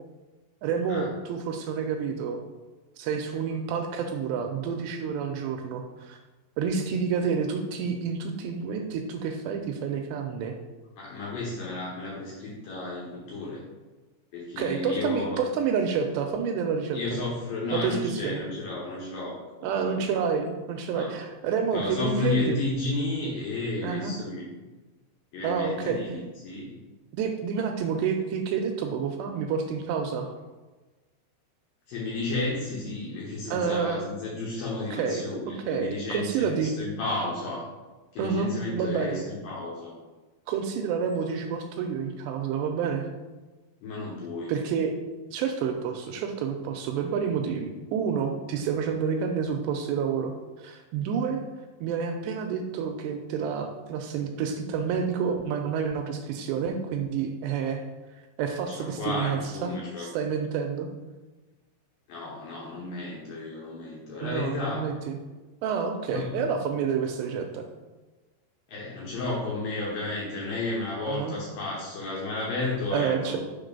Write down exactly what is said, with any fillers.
Remo, tu forse non hai capito, sei su un'impalcatura dodici ore al giorno, rischi di cadere tutti, in tutti i momenti e tu che fai? Ti fai le canne. Ma, ma questa me l'ha me l'ha prescritta il dottore, Ok, perché portami, io, portami la ricetta, fammi vedere la io ricetta, soffro, la no, non c'è, non prescrizione. ce l'ho, non ce l'ho. Ah, non ce l'hai, non ce l'hai. No, Remo, no, che mi soffro di devi... vertigini e Ah, questo mi, i vari ah, ok. mezzi, sì. Di- dimmi un attimo, che, che- che hai detto poco fa? Mi porti in causa? Se mi licenzi, sì, perché senza, Ah, senza giusta ok, motivazione. Mi ok. licenzi e sto Considerati... in pausa. Che il Ah, licenziamento va è sto bene. in pausa. Considera Remo, ti ci porto io in causa, va bene? Ma non puoi. Perché certo che posso, certo che posso, per vari motivi. Uno, ti stai facendo le canne sul posto di lavoro. Due, mi hai appena detto che te la, te la stai prescritta al medico, ma non hai una prescrizione, quindi è, è falsa C'ho qua, insomma, testimonianza, c'ho... stai mentendo. No, no, non mento io, non mento. È la No, no, non verità. menti. Ah, ok, e Non, allora fammi vedere questa ricetta. eh, non ce l'ho con me, ovviamente. Non è che me la porto a Ah, spasso. Se me la perdo, eh, eh, cioè,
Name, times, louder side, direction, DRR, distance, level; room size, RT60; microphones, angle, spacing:
voice 1, 0.6-2.4 3.0-6.2 6.6-10.5 14.6-17.2 17.7-18.4 19.6-22.6 23.8-24.2 25.4-26.0 27.1-30.3 33.5-34.0 34.9-35.3 35.7-36.7 38.2-39.3 40.5-43.1 44.5-44.9 45.3-51.4 51.8-57.8 58.4-60.9 64.2-65.2 65.6-67.7 71.1-71.4 72.9-73.4, right 6 dB, 85° right, 4 dB, 2.6 m, -29 dB
voice 2, 11.0-13.6 14.3-15.4 16.9-20.1 20.9-21.1 21.7-24.5 25.3-26.8 31.9-37.6 38.1-39.9 43.8-44.5 58.7-60.1 62.1-64.9 66.1-66.4 68.7-73.4, left 2 dB, 70° left, -5 dB, 2.2 m, -32 dB
6.0 x 4.3 x 5.2 m, 1.2 s
omnidirectional pair, 5.2 m